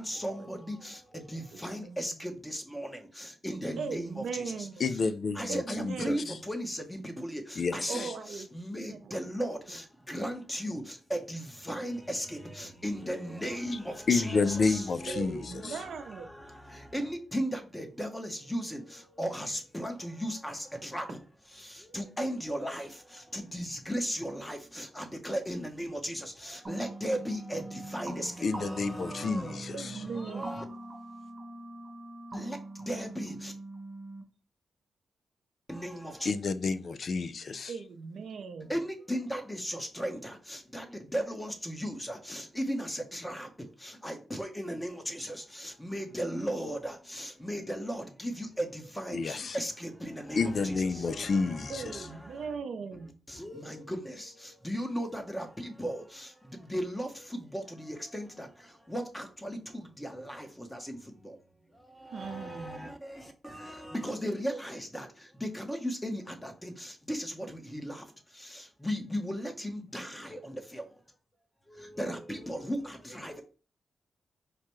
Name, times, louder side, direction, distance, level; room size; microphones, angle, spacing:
voice 1, 0.0-4.5 5.3-21.2 21.6-29.8 30.1-30.6 32.3-33.5 35.7-36.3 38.7-52.4 53.3-61.4 61.7-71.0 71.7-73.4, equal, 10° left, 0.9 m, -37 dB
voice 2, 1.3-2.1 3.8-5.0 5.5-6.4 7.9-9.8 15.1-16.3 29.7-30.6 37.7-38.7 51.7-53.2 62.1-62.9, right 5 dB, 80° right, 0.5 m, -40 dB
voice 3, 4.8-6.4 7.6-8.1 14.1-15.4 15.6-15.7 28.4-29.9 36.2-37.7 49.1-49.6 50.4-51.8, left 4 dB, 60° left, 0.4 m, -30 dB
sound 1, 26.7-34.2, right 2 dB, 55° right, 0.8 m, -43 dB
4.7 x 2.2 x 3.0 m
cardioid pair, 65°, 0 cm